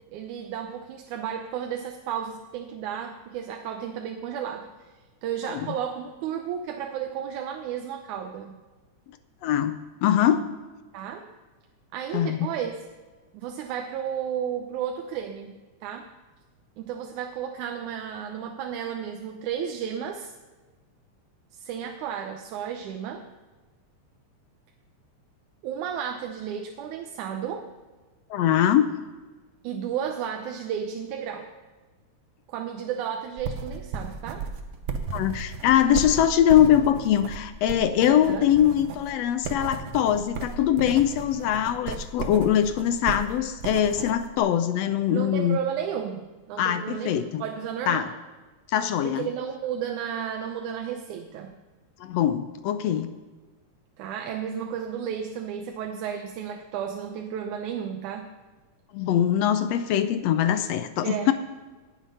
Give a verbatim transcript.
ele dá um pouquinho de trabalho por causa dessas pausas que tem que dar, porque a cauda tem que estar bem congelada. Então eu já coloco no turbo, que é para poder congelar mesmo a cauda. Ah, aham. Uhum. Tá? Aí uhum. depois você vai pro, pro outro creme, tá? Então você vai colocar numa, numa panela mesmo três gemas, sem a clara, só a gema. Uma lata de leite condensado. Tá. E duas latas de leite integral. Com a medida da lata de leite condensado, tá? Ah, deixa eu só te interromper um pouquinho. É, eu tenho intolerância à lactose. Tá tudo bem se eu usar o leite, o leite condensado é, sem lactose, né? Não, não tem problema nenhum. Não ah, tem perfeito. Nenhum. Pode usar normal. Tá, tá joia. Porque ele não muda na, não muda na receita. Tá bom, ok. Tá? É a mesma coisa do leite também. Você pode usar ele sem lactose, não tem problema nenhum, tá? Bom, nossa, perfeito, então, vai dar certo. É.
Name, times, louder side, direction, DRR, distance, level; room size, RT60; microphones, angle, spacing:
voice 1, 0.1-4.9 5.2-8.6 10.9-11.3 11.9-12.8 13.3-15.5 15.8-16.1 16.8-20.3 21.5-23.3 25.6-27.7 29.6-31.5 32.5-34.5 38.0-38.5 45.1-48.1 49.0-51.6 54.0-58.3 61.0-61.3, right 8 dB, 85° right, 4 dB, 2.2 m, -33 dB
voice 2, 9.4-10.4 12.1-12.4 28.3-29.0 35.1-45.6 46.6-47.4 47.9-48.1 48.7-49.3 52.0-53.1 58.9-61.3, left 10 dB, 75° left, 10 dB, 1.6 m, -22 dB
sound 1, 33.4-44.3, right 5 dB, 60° right, 1.6 m, -35 dB
18.5 x 8.1 x 5.6 m, 1.3 s
omnidirectional pair, 3.4 m